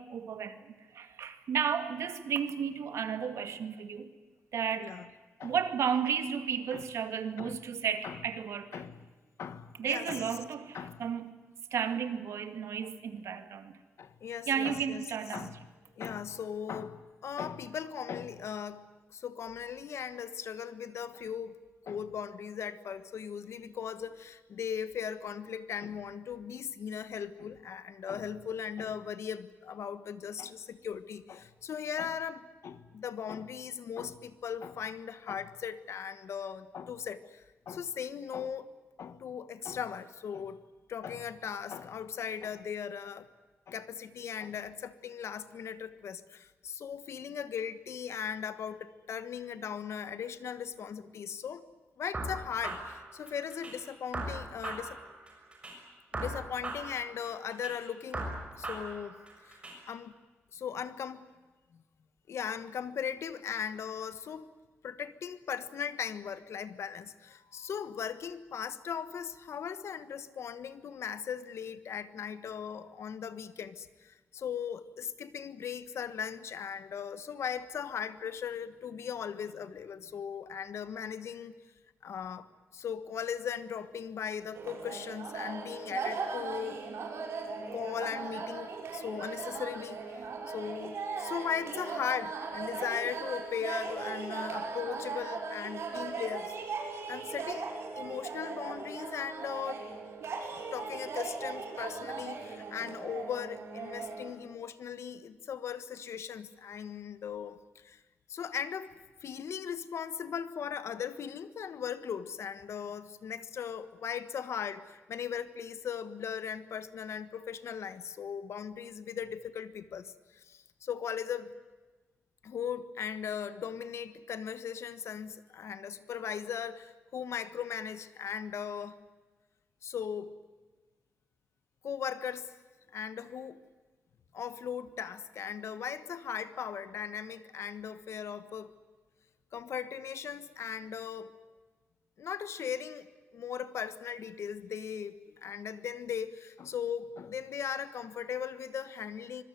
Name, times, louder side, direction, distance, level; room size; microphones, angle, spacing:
voice 1, 0.0-4.1 4.5-4.9 5.4-8.8 9.8-11.3 11.7-13.7 14.5-15.5, right 7 dB, 85° right, 2.1 m, -33 dB
voice 2, 4.8-5.1 5.4-5.5 6.7-6.8 7.4-7.6 8.0-8.2 8.7-9.0 9.4-10.2 10.7-11.0 14.0-15.0 15.3-15.6 16.0-21.5 21.8-38.7 39.0-40.6 40.9-43.3 43.7-51.6 52.0-55.0 56.1-58.2 58.6-59.2 59.4-60.1 60.5-61.3 61.7-61.8 62.3-64.5 64.8-81.5 82.0-82.5 82.7-86.8 87.7-96.5 97.1-97.7 97.9-99.8 100.5-108.0 108.3-108.9 109.2-121.5 122.4-129.0 129.8-130.4 131.8-132.6 132.9-133.6 134.3-138.7 139.5-141.3 142.2-143.1 143.3-149.4, left 8 dB, 75° left, 1.4 m, -38 dB
sound 1, 52.1-53.7 54.1-55.7 56.1-57.7 58.1-59.7, right 2 dB, 25° right, 6.7 m, -39 dB
sound 2, 84.5-104.3, right 4 dB, 70° right, 5.6 m, -38 dB
25.5 x 22.0 x 9.3 m
wide cardioid pair, 180°, 5 cm